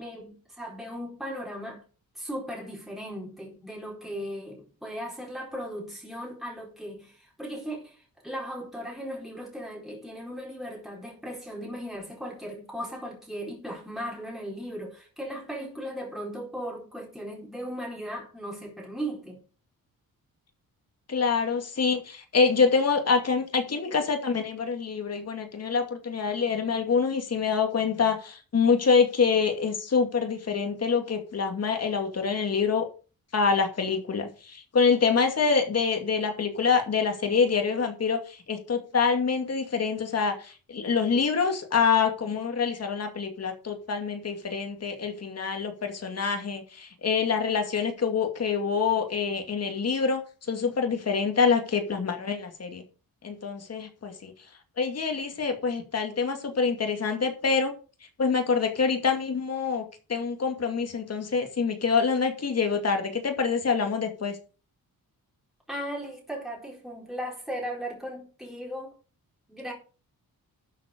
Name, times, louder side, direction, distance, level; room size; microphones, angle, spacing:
voice 1, 0.0-1.8 2.1-19.4 65.7-68.9 69.5-69.7, equal, ahead, 4.5 m, -37 dB
voice 2, 21.1-32.9 33.3-50.2 50.5-52.8 53.2-54.3 54.8-57.7 58.2-59.8 60.1-64.4, left 5 dB, 45° left, 2.4 m, -26 dB
12.5 x 7.4 x 5.2 m
wide cardioid pair, 155°, 35 cm